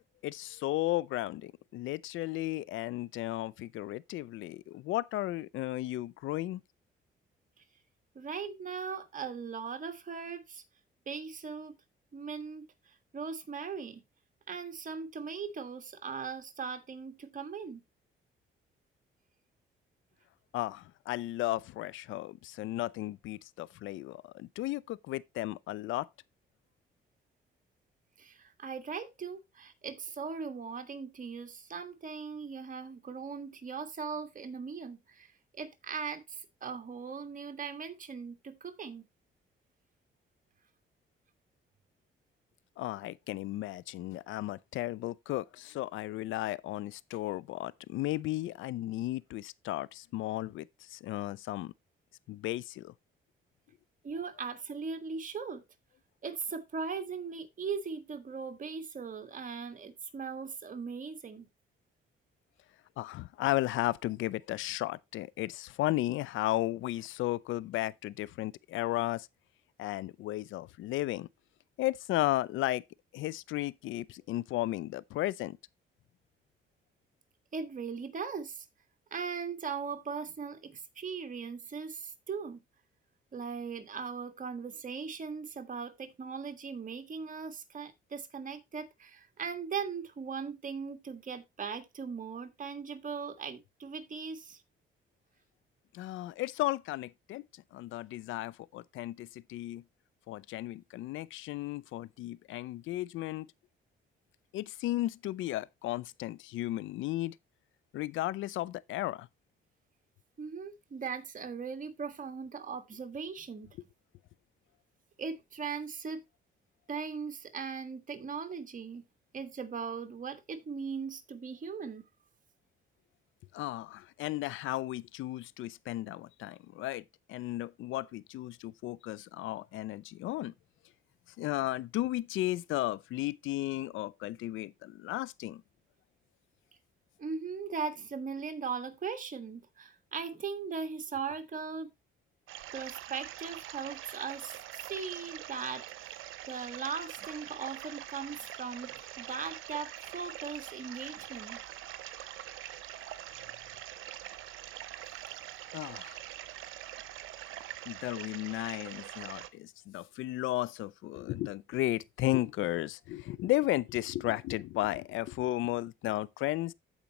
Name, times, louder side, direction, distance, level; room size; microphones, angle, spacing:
voice 1, 0.2-6.6 20.5-26.1 42.8-50.7 50.9-51.7 52.3-52.9 63.0-69.3 69.8-71.3 71.8-72.8 73.1-75.6 95.9-97.4 97.7-99.8 100.3-103.5 104.5-107.3 107.9-109.3 123.5-127.0 127.3-130.5 131.4-135.6 155.7-156.2 157.9-166.7, left 16 dB, 80° left, 0.4 m, -34 dB
voice 2, 8.1-10.6 11.1-11.8 12.1-14.0 14.5-17.8 28.2-39.0 54.0-55.6 56.2-61.5 77.5-78.7 79.1-82.6 83.3-94.6 110.4-113.7 115.2-116.2 116.9-119.1 119.3-122.0 137.2-141.9 142.7-151.6, right 5 dB, 40° right, 1.7 m, -39 dB
sound 1, 142.5-159.5, right 13 dB, 85° right, 0.7 m, -44 dB
14.0 x 5.0 x 3.0 m
cardioid pair, 90°, 20 cm